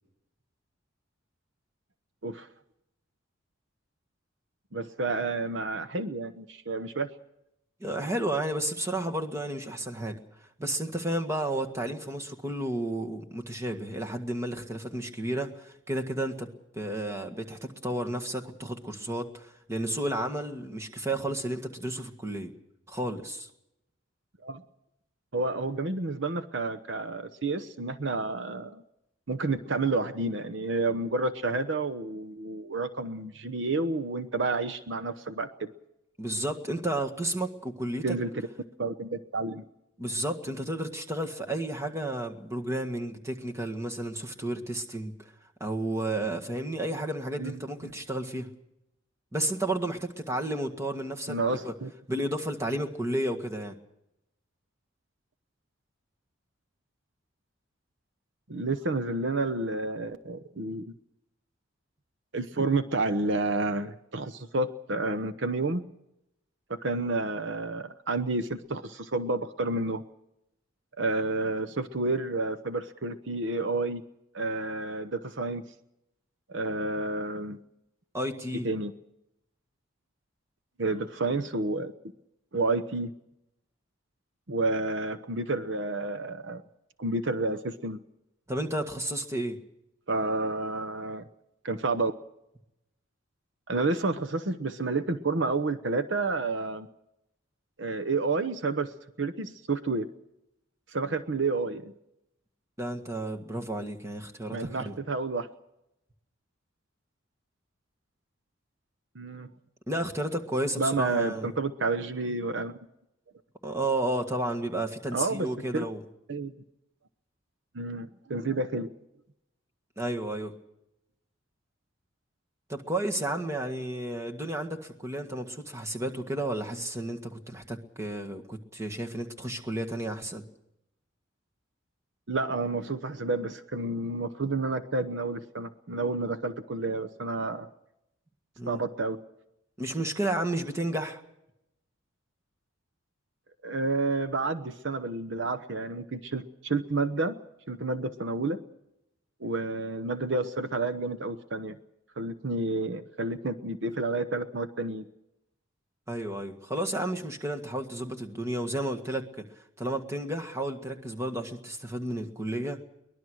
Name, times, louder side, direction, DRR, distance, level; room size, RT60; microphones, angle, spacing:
voice 1, 4.7-7.1 24.4-24.6 25.3-28.8 29.3-35.7 38.0-38.3 38.8-39.6 47.4-47.5 51.3-51.9 58.5-60.9 62.3-65.8 66.8-70.0 71.0-74.0 74.3-75.6 76.5-77.6 78.6-78.9 80.8-81.9 82.5-83.1 84.5-86.6 87.0-88.0 90.1-91.3 91.6-92.2 93.7-96.9 97.8-98.9 99.2-100.1 100.9-101.9 104.5-105.5 109.1-109.5 110.8-112.7 115.1-115.5 115.7-115.8 116.3-116.5 117.7-118.9 132.3-137.7 138.7-139.2 143.6-147.4 147.7-148.6 149.4-151.8 152.2-155.1, right 3 dB, 65° right, 10 dB, 0.9 m, -30 dB
voice 2, 7.8-10.2 10.6-16.5 16.7-22.5 22.9-23.5 36.2-38.2 40.0-45.3 45.6-48.5 49.3-51.4 51.6-51.7 52.1-53.7 78.1-78.7 88.5-89.6 102.8-105.0 109.9-111.5 113.6-116.0 120.0-120.5 122.7-130.4 138.6-138.8 139.8-141.2 156.1-159.4 159.8-162.8, right 1 dB, 15° right, 3 dB, 1.8 m, -32 dB
23.0 x 19.5 x 6.4 m, 0.84 s
head